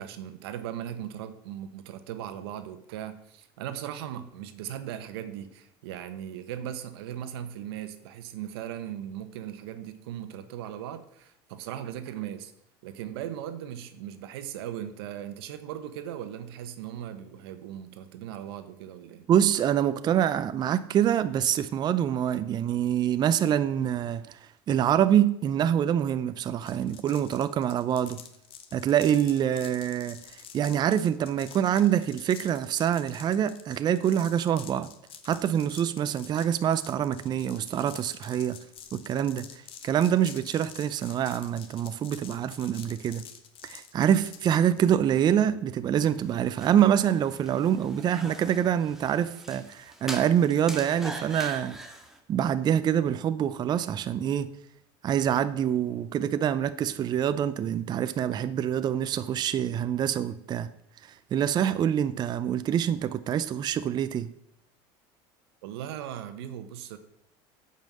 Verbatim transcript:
عشان انت عارف بقى منهج مترت- مترتبة على بعض وبتاع. انا بصراحة م- مش بصدق الحاجات دي. يعني غير بس غير مثلا في الماس بحس ان فعلا ممكن الحاجات دي تكون مترتبة على بعض. فبصراحة بذاكر ماس. لكن باقي المواد مش مش بحس قوي. انت انت شايف برضو كده، ولا انت حاسس ان هم بيبقوا هيبقوا مترتبين على بعض وكده، ولا ايه؟ بص انا مقتنع معاك كده، بس في مواد ومواد. يعني مثلا آه، العربي النحو ده مهم بصراحة، يعني كله متراكم على بعضه. هتلاقي ال آه، يعني عارف انت لما يكون عندك الفكرة نفسها عن الحاجة هتلاقي كل حاجة شبه بعض. حتى في النصوص مثلا في حاجة اسمها استعارة مكنية واستعارة تصريحية والكلام ده. الكلام ده مش بيتشرح تاني في ثانوية عامة، انت المفروض بتبقى عارفه من قبل كده. عارف في حاجات كده قليلة بتبقى لازم تبقى عارفها. أما مثلا لو في العلوم أو بتاع احنا كده كده أنت عارف آه، أنا علم رياضة يعني، فأنا بعديها كده بالحب وخلاص. عشان إيه؟ عايز أعدي وكده كده مركز في الرياضة. أنت أنت عارفني أنا بحب الرياضة ونفسي أخش هندسة وبتاع. إلا صحيح قول لي أنت ما قلتليش أنت كنت عايز تخش كلية إيه؟ والله يا بيهو بص،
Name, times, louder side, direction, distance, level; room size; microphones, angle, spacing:
voice 1, 0.0-12.5 12.8-19.3 65.6-67.0, right 10 dB, 90° right, 1.1 m, -38 dB
voice 2, 19.3-28.2 28.7-34.9 35.2-38.6 38.9-39.5 39.8-43.2 43.6-51.8 52.3-54.5 55.0-60.7 61.3-64.3, right 9 dB, 35° right, 0.5 m, -25 dB
sound 1, 26.6-44.8, left 8 dB, 45° left, 1.3 m, -48 dB
sound 2, 46.0-52.2, right 1 dB, 5° right, 1.6 m, -42 dB
9.0 x 5.6 x 7.5 m
supercardioid pair, 125°, 13 cm